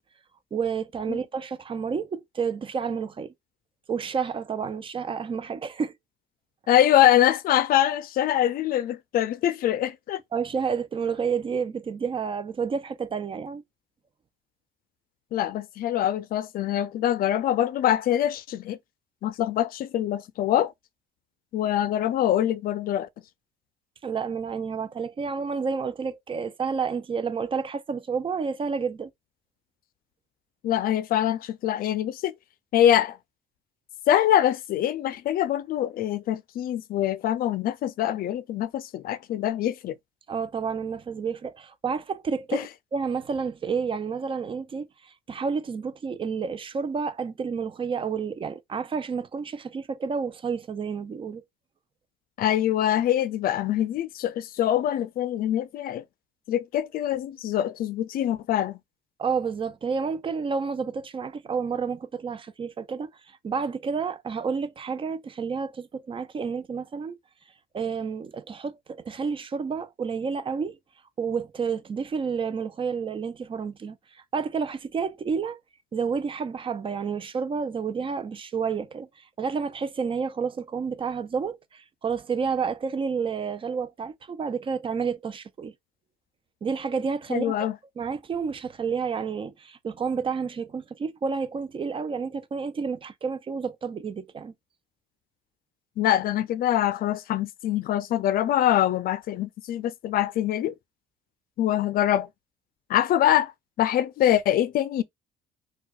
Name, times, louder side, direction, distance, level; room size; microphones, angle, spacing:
voice 1, 0.5-3.3 3.9-5.9 10.3-13.6 24.0-29.1 40.3-51.4 59.2-67.2 67.7-70.8 71.2-75.6 75.9-85.7 86.6-87.5 88.0-94.5, right 5 dB, 30° right, 0.5 m, -30 dB
voice 2, 6.7-10.2 15.3-18.8 19.2-20.7 21.5-23.1 30.6-32.3 32.7-33.2 34.1-39.9 42.5-42.6 52.4-56.0 56.5-58.8 87.3-87.7 96.0-100.7 101.6-102.3 102.9-103.5 103.8-105.0, left 11 dB, 60° left, 0.4 m, -24 dB
4.4 x 2.3 x 2.4 m
cardioid pair, 110°, 17 cm